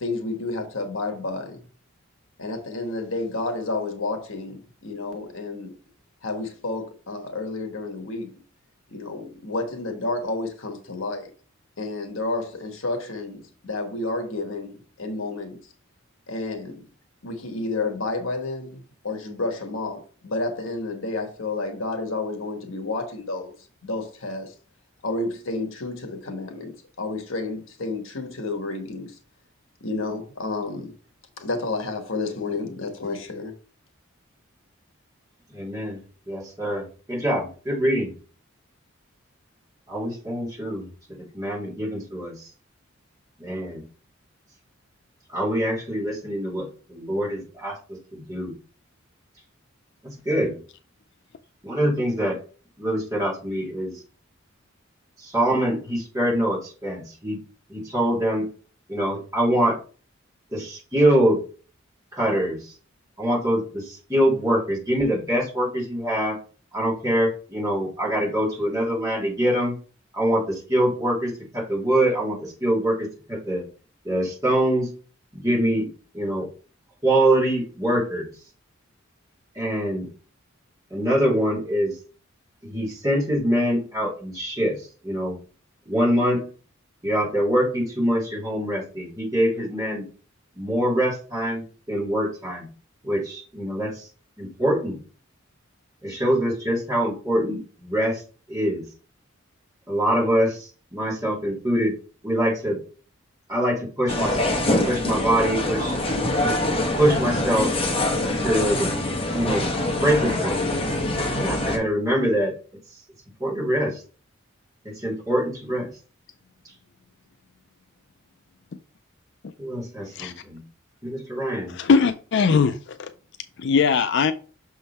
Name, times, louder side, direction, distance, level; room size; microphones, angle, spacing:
voice 1, 0.0-1.6 2.4-5.7 6.2-8.3 8.9-11.3 11.8-15.6 16.3-16.8 17.2-23.6 23.8-24.5 25.0-29.2 29.8-30.9 31.4-33.5, left 2 dB, 75° left, 1.3 m, -30 dB
voice 2, 35.5-36.0 36.3-38.1 39.9-40.9 41.3-42.5 43.4-43.8 45.3-48.5 50.0-50.6 51.6-52.4 52.8-54.0 55.2-57.4 57.7-58.5 58.9-59.8 60.5-61.4 62.1-62.7 63.2-66.4 66.7-69.7 70.1-73.6 74.0-74.9 75.3-76.5 77.0-78.3 79.5-80.1 80.9-82.0 82.6-85.4 85.9-86.5 87.0-90.1 90.6-92.7 93.0-94.1 94.4-95.0 96.0-98.2 98.5-98.8 99.9-101.9 102.2-102.8 103.5-104.6 104.8-106.0 106.4-106.6 107.0-107.7 108.4-108.9 109.3-109.6 110.0-110.6 111.4-112.5 113.4-114.0 114.8-115.9 119.6-120.6 121.0-121.7, right 1 dB, 15° right, 3.0 m, -24 dB
sound 1, 104.1-111.8, left 1 dB, 25° left, 1.2 m, -24 dB
voice 3, 121.7-123.1 123.6-124.3, left 5 dB, 55° left, 0.4 m, -20 dB
6.2 x 3.7 x 4.2 m
head